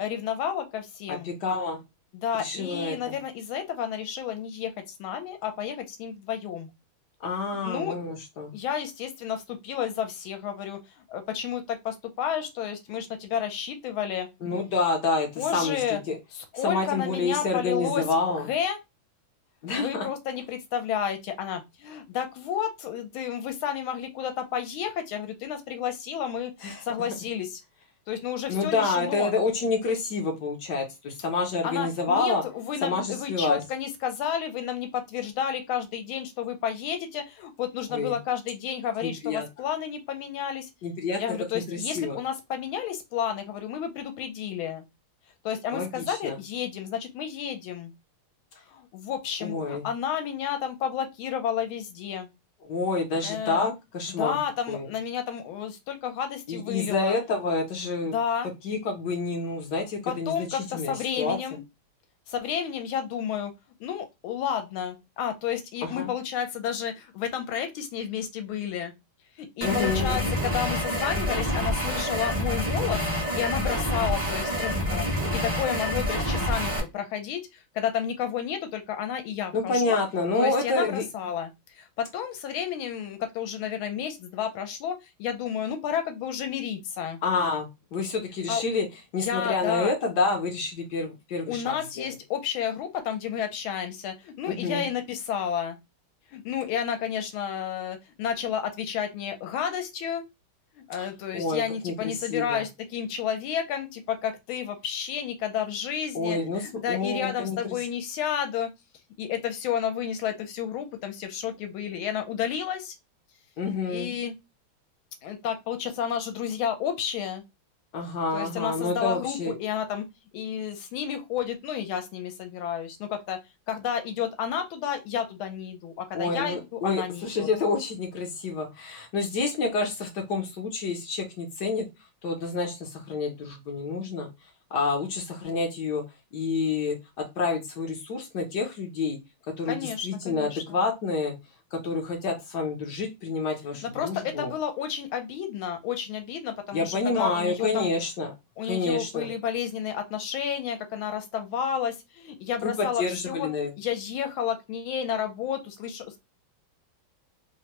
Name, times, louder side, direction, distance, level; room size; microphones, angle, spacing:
voice 1, 0.0-1.3 2.1-6.7 7.5-7.9 8.5-10.8 11.1-14.3 15.4-16.0 16.3-18.0 18.4-18.8 19.7-26.5 26.8-27.6 28.1-29.3 31.6-40.7 41.2-44.8 45.4-47.9 48.7-52.3 53.1-53.7 54.1-57.1 58.1-58.5 60.1-61.6 62.3-63.5 63.8-68.9 69.4-80.0 80.4-87.2 88.5-88.6 89.2-89.9 91.5-95.8 96.3-100.2 100.7-108.7 109.2-112.9 113.6-114.3 115.2-117.4 118.3-120.0 120.3-123.4 123.7-127.5 139.7-140.8 143.8-147.9 148.6-153.5 153.8-156.2, left 9 dB, 85° left, 1.4 m, -31 dB
voice 2, 1.1-1.8 2.4-3.1 7.2-8.5 14.4-16.2 16.5-18.5 19.6-20.1 26.6-26.8 28.5-32.4 32.8-33.6 37.9-38.2 39.0-39.5 40.8-41.4 41.7-42.2 45.7-46.4 49.4-49.9 52.6-54.3 54.7-54.9 56.5-58.1 58.6-61.4 65.8-66.1 69.6-70.3 79.5-81.0 87.2-88.9 89.1-92.1 94.4-94.8 101.0-101.1 101.3-102.6 106.1-107.8 113.6-114.1 117.9-119.5 126.1-131.9 132.2-134.3 134.7-136.0 136.3-139.2 139.6-141.4 141.7-144.5 146.7-148.3 148.7-149.3 152.6-153.7, left 4 dB, 70° left, 1.1 m, -28 dB
sound 1, 69.6-76.8, equal, 30° right, 0.7 m, -27 dB
3.5 x 2.1 x 2.9 m
omnidirectional pair, 2.3 m